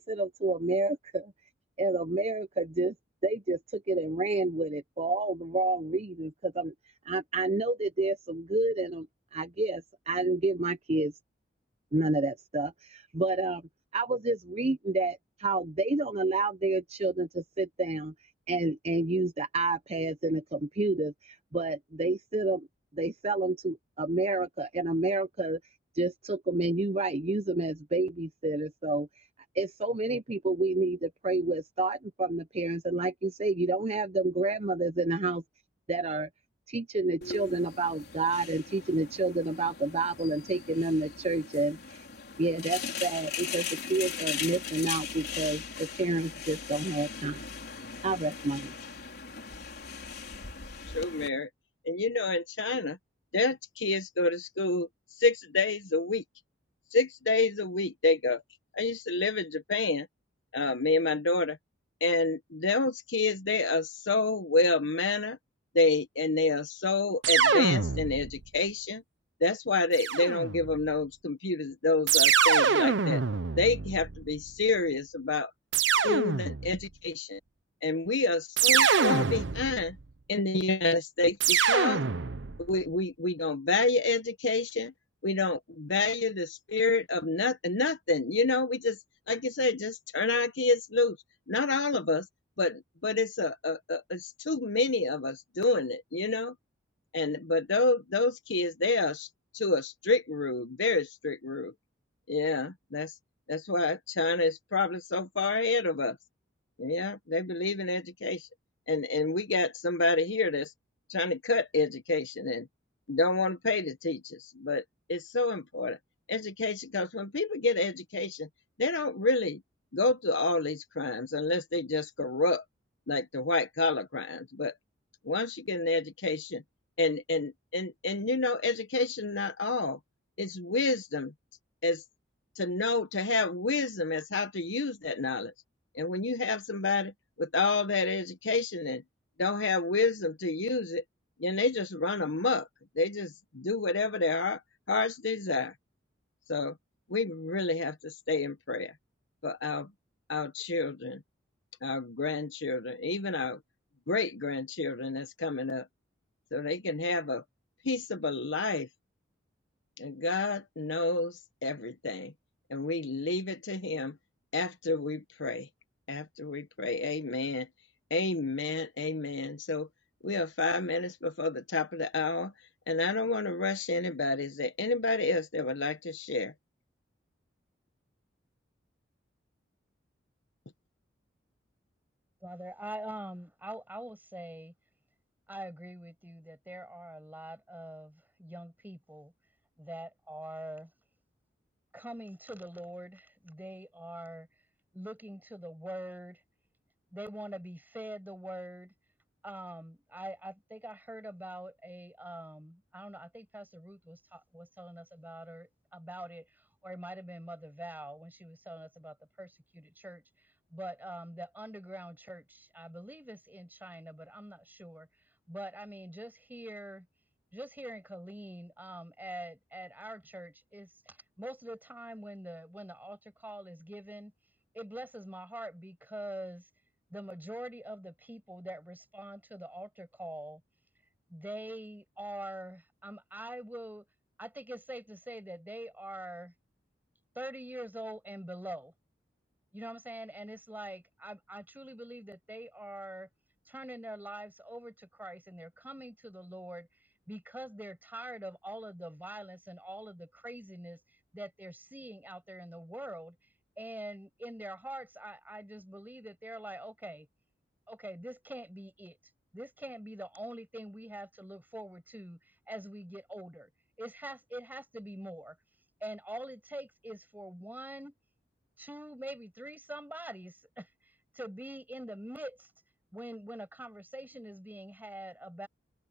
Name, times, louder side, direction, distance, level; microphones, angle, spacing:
voice 1, 0.0-1.3 1.8-2.9 3.2-6.7 7.1-9.1 9.3-11.1 11.9-13.6 13.9-18.1 18.5-22.7 23.0-25.6 25.9-29.1 29.5-35.4 35.9-36.3 36.7-42.0 42.4-47.4 48.0-48.7, right 2 dB, 35° right, 0.8 m, -29 dB
sound 1, 37.2-51.3, left 6 dB, 55° left, 4.2 m, -39 dB
voice 2, 50.9-51.5 51.8-53.0 53.3-56.2 56.9-58.4 58.7-60.1 60.5-61.6 62.0-65.4 65.7-69.0 69.4-73.2 73.6-75.5 76.0-77.4 77.8-80.0 80.3-82.0 82.6-84.9 85.2-89.0 89.3-91.2 91.5-92.3 92.6-96.5 97.1-99.3 99.5-101.7 102.3-103.1 103.5-106.2 106.8-108.5 108.9-110.7 111.1-112.7 113.1-114.8 115.1-116.0 116.3-118.5 118.8-119.6 119.9-122.6 123.1-124.7 125.2-126.6 127.0-130.0 130.4-131.3 131.8-132.0 132.6-135.5 135.9-137.1 137.4-139.0 139.4-141.0 141.4-142.7 143.0-144.6 144.9-145.7 146.5-146.7 147.1-148.9 149.4-149.9 150.3-151.2 151.8-153.6 154.1-155.9 156.5-157.4 157.8-158.9 160.0-162.3 162.7-164.1 164.5-165.7 166.1-167.7 168.1-169.9 170.2-172.5 172.9-176.5, left 3 dB, 80° left, 1.2 m, -29 dB
sound 2, 67.2-68.4 70.0-70.8 72.1-74.4 75.7-76.8 78.6-79.9 81.4-82.6, right 6 dB, 70° right, 0.8 m, -25 dB
voice 3, 182.4-184.7 185.5-189.3 189.8-190.9 191.9-194.5 194.9-196.4 197.1-198.9 199.4-210.2 210.7-215.1 215.5-217.1 217.5-224.3 224.7-226.7 227.1-230.6 231.3-234.1 234.4-236.5 237.4-238.9 239.7-243.3 243.7-246.9 247.3-251.0 251.3-253.4 253.8-257.3 257.9-259.2 259.5-263.7 264.0-265.6 266.0-268.2 268.8-270.9 271.3-272.7 273.1-275.7, right 1 dB, 10° right, 7.1 m, -44 dB
head